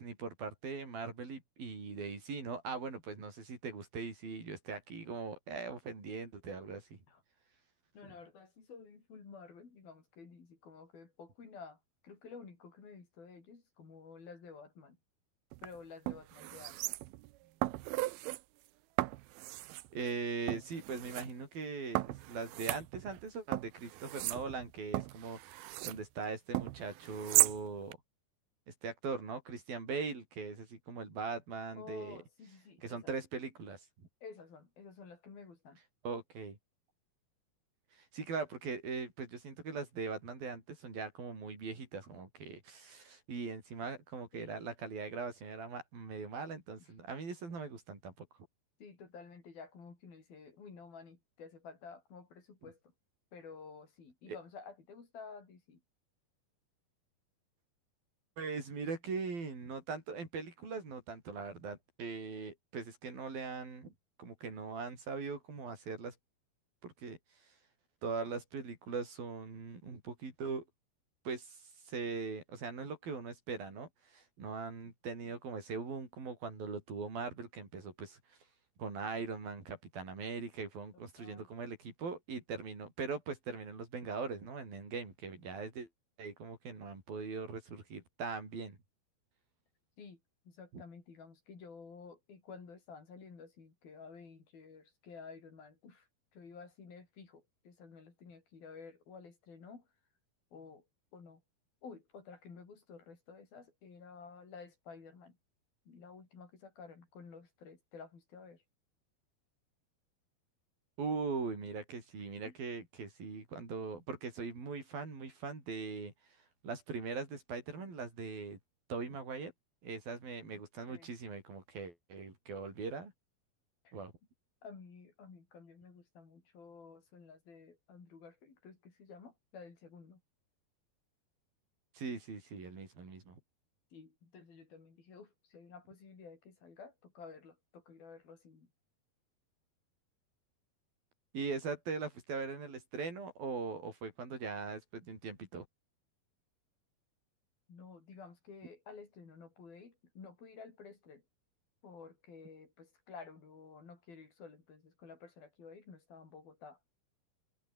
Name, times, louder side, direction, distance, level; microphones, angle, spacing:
voice 1, 0.0-7.0 19.9-28.0 28.7-32.2 32.8-33.8 36.0-36.6 38.0-48.3 54.3-54.4 58.4-63.9 64.2-66.2 66.8-67.2 68.0-70.7 71.3-71.6 71.9-78.2 78.8-85.9 86.2-88.8 90.7-90.8 111.0-116.1 116.6-118.6 118.9-119.5 119.8-123.1 123.9-124.1 132.0-133.4 141.3-145.7, right 4 dB, 65° right, 8.7 m, -41 dB
voice 2, 7.9-15.0 15.6-17.0 31.8-33.1 34.2-35.8 44.3-44.7 48.8-52.8 53.3-55.8 80.9-81.5 90.0-90.2 90.5-99.9 100.5-100.9 101.1-101.4 101.8-105.4 105.9-108.6 112.4-112.6 120.9-121.1 123.9-124.0 124.6-130.2 133.9-138.7 147.7-151.2 151.8-156.8, left 5 dB, 70° left, 7.3 m, -52 dB
sound 1, 15.5-15.7 16.1-17.3 17.6-18.4 19.0-19.9 20.5-21.3 22.0-23.2 23.5-26.0 26.5-27.6 27.9-28.0, right 19 dB, 85° right, 2.6 m, -35 dB
omnidirectional pair, 4.4 m